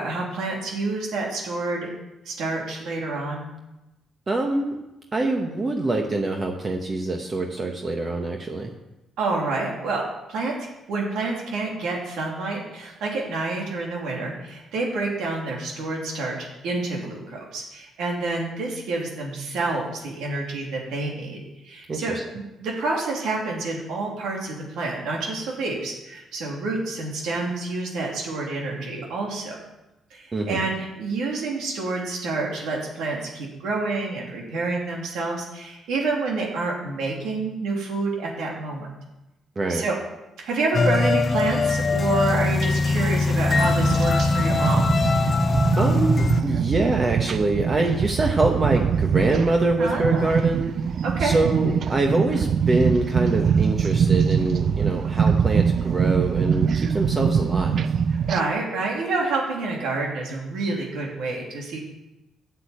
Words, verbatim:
How plants use that stored starch later on? Um, I would like to know how plants use that stored starch later on, actually. All right. Well, plants, when plants can't get sunlight, like at night or in the winter, they break down their stored starch into glucose. And then this gives themselves the energy that they need. So Interesting. the process happens in all parts of the plant, not just the leaves. So roots and stems use that stored energy also. Mm-hmm. And using stored starch lets plants keep growing and repairing themselves, even when they aren't making new food at that moment. Right. So, have you ever grown any plants, or are you just curious about how this works for your mom? Um, yeah, actually, I used to help my grandmother with her Ah, garden, okay. so I've always been kind of interested in, you know, how plants grow and keep themselves alive. Right, right. You know, helping in a garden is a really good way to see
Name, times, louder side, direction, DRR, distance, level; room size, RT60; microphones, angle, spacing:
voice 1, 0.0-1.9 2.2-3.5 9.2-10.0 10.3-10.5 10.9-29.6 30.1-38.9 39.7-40.0 40.4-44.9 49.8-50.3 51.0-51.3 58.3-61.8, right 3 dB, 80° right, -1 dB, 3.0 m, -28 dB
voice 2, 4.3-4.8 5.1-8.7 21.9-22.2 30.3-30.6 39.5-39.8 45.7-50.7 51.2-57.9, right 2 dB, 35° right, 2 dB, 1.3 m, -24 dB
sound 1, 40.7-46.4, left 3 dB, 40° left, 1.0 m, -21 dB
sound 2, 43.5-58.4, right 7 dB, 55° right, 0.3 m, -23 dB
9.8 x 6.9 x 8.7 m, 0.98 s
cardioid pair, 90°, 0 cm